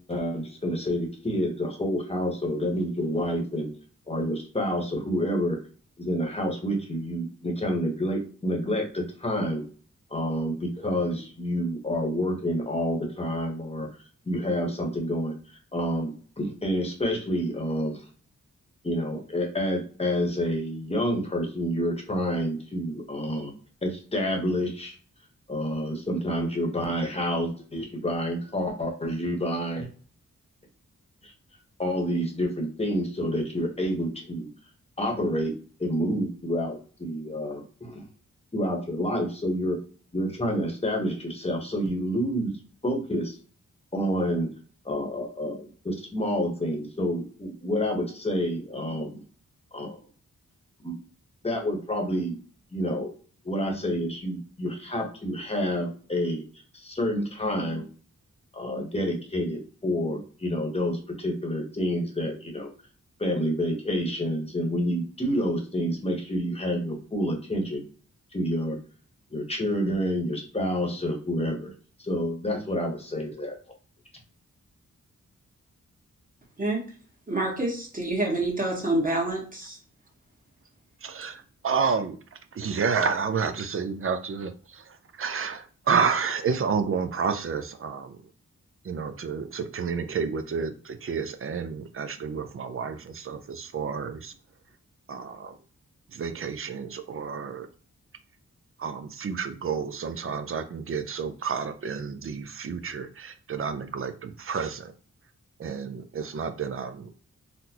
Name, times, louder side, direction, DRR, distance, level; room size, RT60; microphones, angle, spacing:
voice 1, 0.0-3.7 4.1-5.6 6.0-9.6 10.1-13.9 14.2-15.3 15.7-18.0 18.8-23.5 23.8-25.0 25.5-29.9 31.2-31.3 31.8-34.5 35.0-35.5 35.8-38.0 38.5-39.8 40.1-42.5 42.8-43.4 43.9-44.5 44.8-49.2 49.7-50.0 50.8-50.9 51.4-52.4 52.7-53.1 53.4-56.4 56.7-57.9 58.5-62.7 63.2-67.8 68.3-68.8 69.3-71.7 72.0-73.6, equal, 20° left, 2 dB, 1.0 m, -28 dB
voice 2, 77.3-79.8, right 2 dB, 25° right, -1 dB, 1.2 m, -27 dB
voice 3, 81.0-88.2 88.8-94.3 95.1-95.6 96.1-97.7 98.8-104.9 105.6-107.1, right 6 dB, 45° right, 9 dB, 0.4 m, -30 dB
4.1 x 2.0 x 2.8 m, 0.41 s
wide cardioid pair, 95°, 31 cm